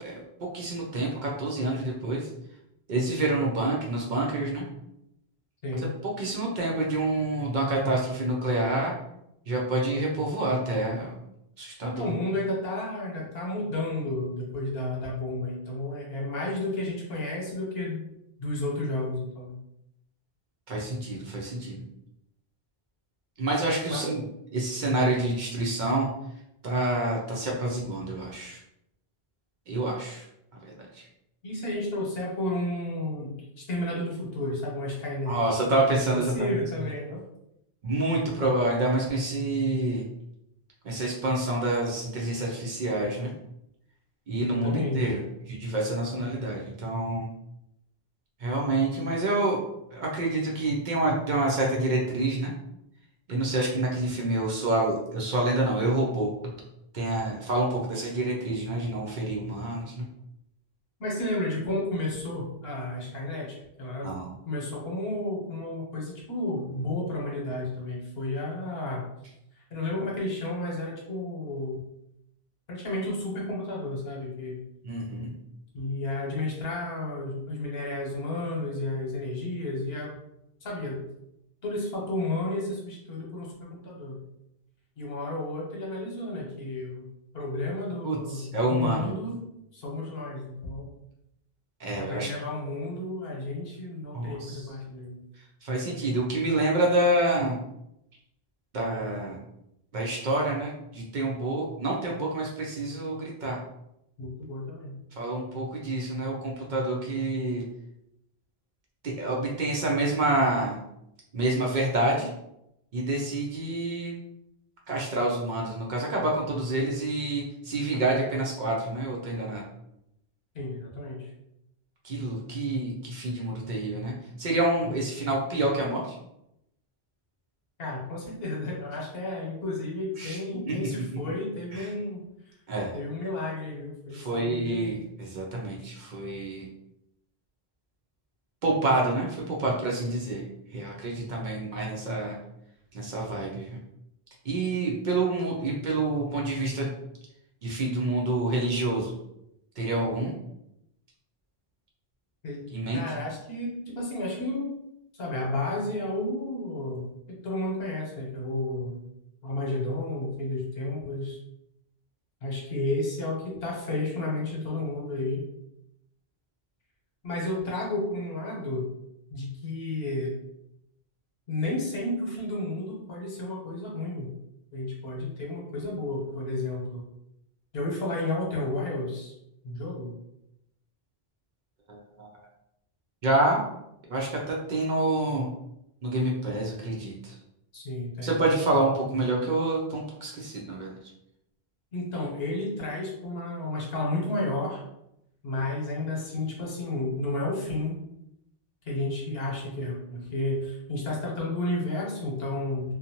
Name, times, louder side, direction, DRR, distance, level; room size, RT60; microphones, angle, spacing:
voice 1, 0.0-2.3 2.9-4.6 5.7-8.9 9.5-11.2 11.6-12.2 20.7-21.8 23.4-24.2 24.5-26.1 26.6-28.6 29.7-30.3 30.6-31.0 35.3-36.6 37.8-40.0 40.8-43.3 44.3-45.2 45.5-47.3 48.4-49.6 49.9-52.5 53.3-56.6 56.9-60.1 64.0-64.3 74.8-75.3 88.0-89.1 91.8-92.3 94.1-94.6 95.6-97.6 98.7-99.4 99.9-103.6 105.2-107.6 109.0-110.8 111.3-112.3 112.9-114.1 114.9-119.6 122.0-126.2 130.2-130.4 130.7-130.8 131.3-131.4 131.7-131.9 132.7-132.9 134.1-136.7 138.6-142.4 142.9-143.8 144.4-146.9 147.6-149.1 149.8-150.3 152.7-153.0 181.9-182.3 183.2-183.6 184.1-185.5 186.0-187.3 188.2-190.9, right 2 dB, 60° right, -2 dB, 0.6 m, -28 dB
voice 2, 11.9-18.0 18.4-19.5 23.9-24.0 31.4-35.4 36.1-37.2 44.4-45.1 61.0-64.1 64.4-69.1 69.7-71.8 72.7-74.6 75.7-80.1 80.6-81.0 81.6-84.2 85.0-87.1 87.3-89.4 89.7-90.9 92.0-95.2 104.2-105.0 120.5-121.3 127.8-132.2 132.9-135.0 152.4-152.7 152.9-154.7 155.2-157.1 157.4-159.1 159.4-161.4 162.4-165.4 167.2-168.8 169.3-170.4 171.5-174.3 174.7-177.0 177.7-179.3 179.6-180.1 187.7-188.3 191.9-194.8 195.4-198.0 198.8-202.9, left 2 dB, 75° left, -2 dB, 1.0 m, -32 dB
2.6 x 2.1 x 2.8 m, 0.82 s
omnidirectional pair, 1.0 m